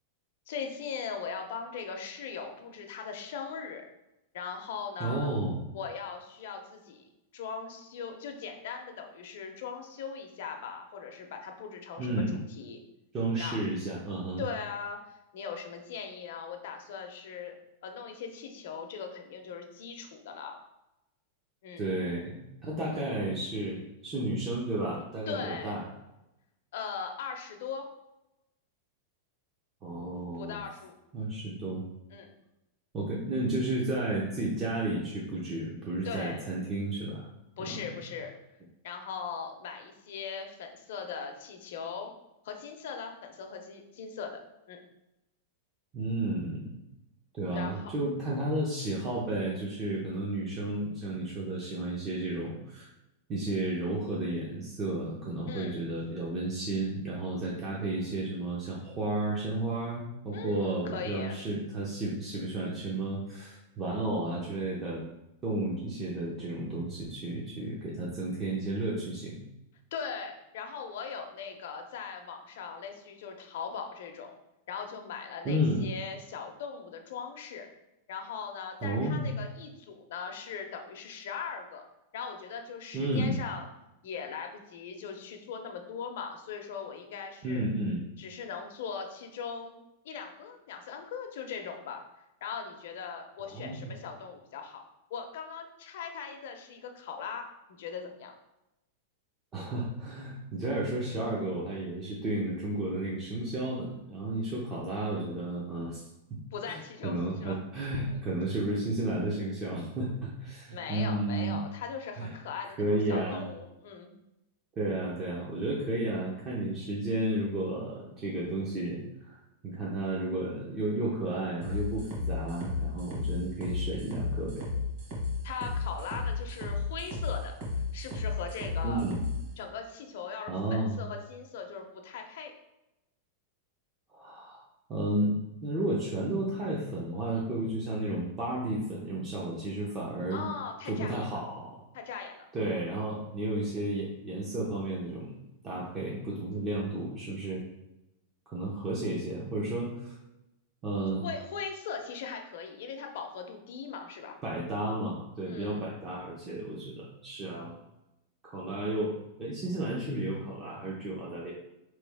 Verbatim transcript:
最近我要帮这个室友布置他的生日，然后呢，哦，我要需要自己装修，就简单的等于是装修一下吧，或者是把它布置成什么主嗯，题。装那饰一下，嗯对嗯，啊，你有什么建议啊？我打算是呃弄一些气球，这个肯定就是基础的了。嗯，对，她大概是是女生对吧？大概多对，大？呃，二十多，不到哦，二十五。二十多嗯，，OK，那你就是在自己家里去布置，不是在对。餐厅是吧？不是不嗯，是，然后买一些粉色的气球和金色的，粉色和金金色的，嗯，嗯，对啊，然后就看她的喜好呗，就是可能女生像你说的喜欢一些这种一些柔和的颜色，可能会觉嗯得比较温馨，然后再搭配一些什么像花儿、鲜花儿，包嗯，括我不可以，知道是她喜喜不喜欢什么玩偶啊之类的动物一些的这种东西去去给她增添一些乐趣性。对，然后我有那个在网上，类似于就是淘宝这种，然后就买了那嗯，些小动物的装饰，然后呢，但是它哦，那个一组呢是等于是十二个，然后我觉得就时间嗯上也来不及就去做那么多嘛，所以说我应该是嗯嗯。只是能做其中一两个、两三个就这种吧。然后你觉得我选什么哦，小动物比较好？我刚刚拆开的是一个考拉，你觉得怎么样？你这样说十二个，我还以为是对应的中国的那个生肖呢。然后一说考拉，我觉得，嗯，不在气可能还球中是吧？可能是不是新西兰的生肖？没有没有，嗯，它就是很可爱的那可种以啊，小动物。嗯，对啊，对啊，我觉得可以啊。看你时间，如果这个东西，你看它如果又又可爱，然后又不复杂，然后我觉得你可以选一两个呗。它考拉呢就是灰色的，是不是和这个嗯，整个气球要是粉色和哦。金色就是不太配？嗯，那如果全都太粉的话，会不会就像那种芭比粉那种效果，其实反而哦，太就不太扎眼了，好？太扎眼了。对，然后你有一些颜颜色方面的这种搭配，不同的亮度，是不是可能和谐一些？或者说，呃，灰灰色其实还可以，因为它饱和度低嘛，是吧？百搭嘛？对，比较嗯，百搭，而且我觉得是啊，考拉又，哎，新西兰是不是也有考拉，还是只有澳大利亚？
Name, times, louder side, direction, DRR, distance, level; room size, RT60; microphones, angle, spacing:
voice 1, 0.5-3.9 4.3-5.3 5.7-7.1 7.3-12.8 13.4-13.6 14.4-15.0 15.3-20.6 21.6-21.9 25.3-25.8 26.7-27.9 30.4-30.9 32.1-32.3 36.0-36.5 37.6-38.3 38.8-42.1 42.4-44.3 44.7-44.8 47.5-47.9 55.5-55.8 60.3-61.4 69.9-74.4 74.7-77.7 78.1-81.8 82.1-83.7 84.0-87.7 88.2-92.0 92.4-94.8 95.1-98.3 106.5-107.6 108.1-108.2 110.7-114.1 125.4-127.5 127.9-129.0 129.6-132.5 140.3-141.4 141.9-142.5 151.2-154.4 155.4-155.8, left 6 dB, 55° left, 4 dB, 0.6 m, -40 dB
voice 2, 5.0-5.6 12.0-12.4 13.1-14.4 21.8-25.8 29.8-30.6 31.1-31.8 32.9-37.3 37.6-37.8 45.9-46.7 47.3-52.9 53.3-65.1 65.4-69.4 75.4-75.9 78.8-79.3 82.9-83.4 87.4-88.0 93.5-93.9 99.5-106.4 106.7-111.6 112.2-112.3 112.6-113.5 114.8-124.7 128.8-129.1 130.5-131.0 134.1-134.6 134.9-135.4 135.6-140.5 140.8-141.8 142.5-147.6 148.5-150.2 150.8-151.3 154.4-157.7 158.4-161.5, right 1 dB, 20° right, -5 dB, 0.6 m, -32 dB
sound 1, 121.6-129.4, left 4 dB, 40° right, 1.4 m, -33 dB
4.5 x 3.1 x 3.4 m, 0.92 s
supercardioid pair, 175°, 0 cm